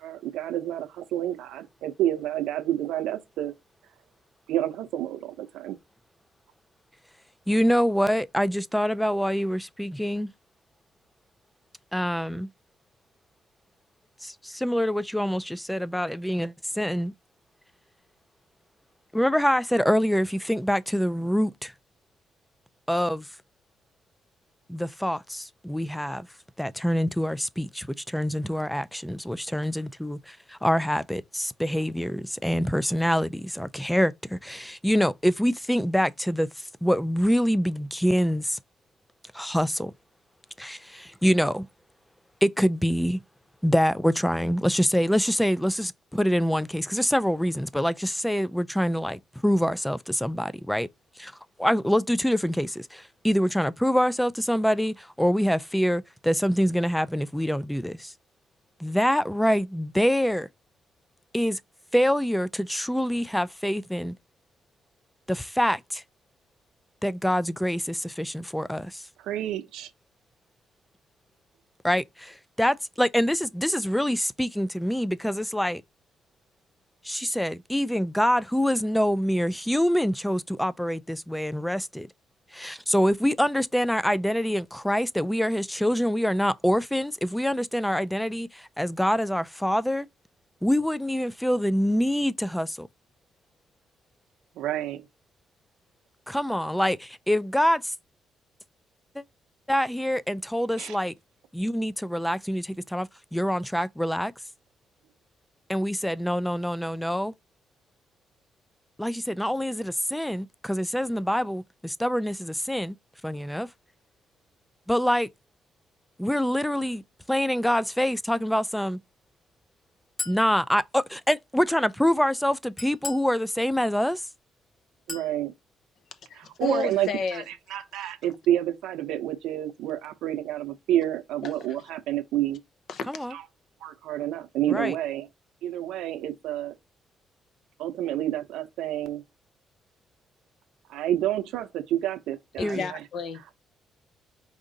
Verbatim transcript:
God is not a hustling God, and he is not a God who designed us to be on hustle mode all the time. You know what? I just thought about while you were speaking. Um, s- similar to what you almost just said about it being a sin. Remember how I said earlier, if you think back to the root of the thoughts we have that turn into our speech, which turns into our actions, which turns into our habits, behaviors, and personalities, our character. You know, if we think back to the th- what really begins hustle, you know, it could be that we're trying, let's just say, let's just say, let's just put it in one case, because there's several reasons, but like just say we're trying to like prove ourselves to somebody, right? I- Let's do two different cases. Either we're trying to prove ourselves to somebody, or we have fear that something's going to happen if we don't do this. That right there is failure to truly have faith in the fact that God's grace is sufficient for us, Preach. right? That's like, and this is this is really speaking to me, because it's like she said, even God, who is no mere human, chose to operate this way and rested. So if we understand our identity in Christ, that we are his children, we are not orphans. If we understand our identity as God as our Father, we wouldn't even feel the need to hustle. Right. Come on. Like, if God sat here and told us, like, you need to relax, you need to take this time off, you're on track, relax. And we said, no, no, no, no, no. Like you said, not only is it a sin, because it says in the Bible, the stubbornness is a sin, funny enough, but like, we're literally playing in God's face, talking about some, nah, I, uh, and we're trying to prove ourselves to people who are the same as us. Right. Or, and like you said, if not that, it's the other side of it, which is we're operating out of a fear of what will happen if we Come on. work hard enough. And either Right. way, either way, it's a, ultimately that's us saying, I don't trust that you got this, God. Period. Exactly.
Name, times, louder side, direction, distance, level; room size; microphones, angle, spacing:
voice 1, 0.0-3.5 4.5-5.8 69.2-69.9 94.6-95.0 100.8-101.0 125.1-125.5 126.4-127.1 127.7-132.6 133.3-133.4 133.8-135.3 135.6-136.8 137.8-139.2 140.9-143.0, right 12 dB, 90° right, 0.6 m, -29 dB
voice 2, 7.5-10.3 11.9-12.5 14.2-17.1 19.1-21.7 22.9-23.3 24.7-26.3 26.6-38.6 39.3-39.9 40.6-41.7 42.4-43.2 43.6-50.9 51.2-51.3 51.6-58.1 58.8-60.5 61.3-61.6 61.9-64.1 65.3-66.0 67.0-69.0 71.8-75.8 77.0-82.1 82.5-90.1 90.6-92.9 96.3-97.9 99.2-99.3 99.7-101.1 101.5-104.3 105.7-107.3 109.0-113.0 113.2-113.7 114.9-115.3 116.2-117.0 117.3-119.0 120.3-124.2 133.1-133.3 134.7-134.9 142.6-142.9, equal, 5° left, 0.3 m, -25 dB
Chink clink, 120.2-120.5 122.8-123.3 125.1-125.4, left 4 dB, 40° left, 3.2 m, -35 dB
voice 3, 126.3-127.4 127.9-128.1 131.4-131.8 132.9-133.3 142.6-143.4, left 5 dB, 65° left, 0.7 m, -32 dB
4.9 x 2.7 x 3.8 m
cardioid pair, 90°, 0 cm